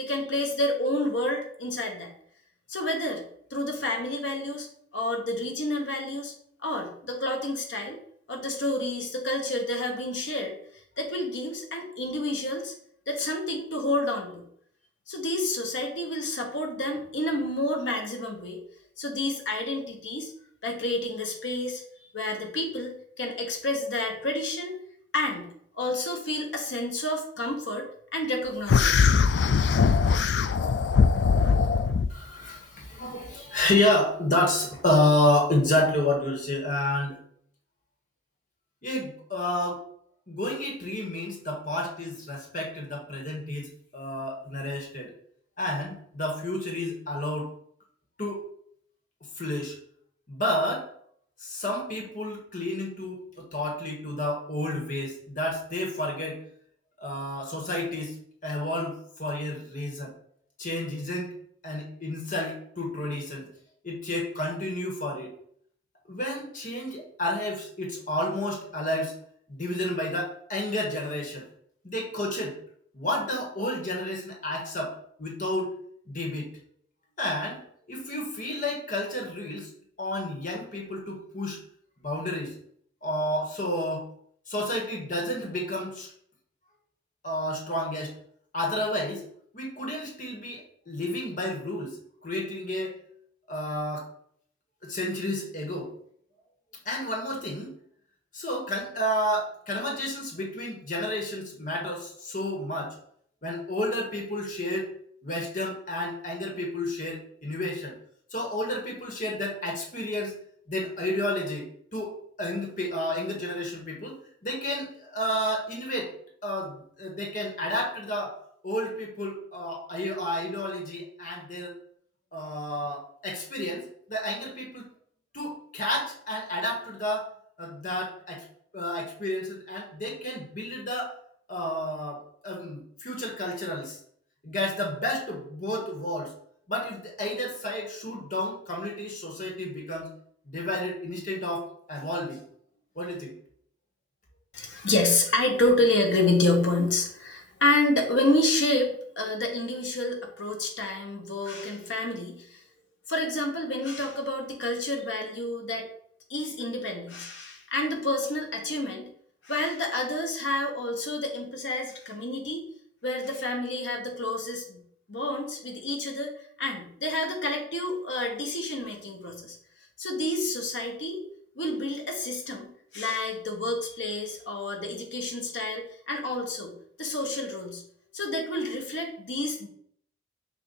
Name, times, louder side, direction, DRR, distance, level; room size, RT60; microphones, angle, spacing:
voice 1, 0.0-2.1 2.7-3.2 3.5-4.7 4.9-6.3 6.6-8.0 8.3-10.5 11.0-12.7 13.1-14.4 15.1-18.6 19.0-20.3 20.6-21.8 22.1-24.8 25.1-25.5 25.8-29.1 144.5-152.6 153.1-155.9 156.3-159.1 159.4-162.7 163.0-164.8 165.1-169.6 170.0-171.2 171.6-176.7 177.0-177.8 178.1-179.7, left 1 dB, 85° left, 3 dB, 1.3 m, -29 dB
sound 1, 28.7-32.1, left 5 dB, 70° left, 0.3 m, -21 dB
voice 2, 32.1-37.2 38.8-39.8 40.3-43.7 43.9-45.1 45.6-47.5 48.2-48.4 49.4-49.7 50.3-50.9 51.4-56.4 57.0-58.1 58.4-60.1 60.6-61.3 61.6-63.5 63.8-65.3 66.1-69.1 69.5-71.4 71.8-72.5 72.9-75.7 76.1-76.5 77.2-77.6 77.9-79.7 80.0-81.6 82.0-82.5 83.0-84.0 84.5-86.1 87.2-88.1 88.5-89.2 89.5-92.0 92.2-92.9 93.5-94.0 94.8-95.9 96.8-97.7 98.3-102.9 103.4-104.9 105.2-107.9 108.3-110.4 110.7-112.1 112.4-114.2 114.4-116.1 116.4-118.3 118.6-121.7 122.3-123.8 124.1-124.8 125.3-127.3 127.6-128.4 128.7-131.1 131.5-134.0 134.4-136.3 136.7-140.1 140.5-142.4 142.9-143.3, left 1 dB, 45° left, -1 dB, 1.6 m, -30 dB
6.6 x 2.7 x 5.5 m, 0.64 s
head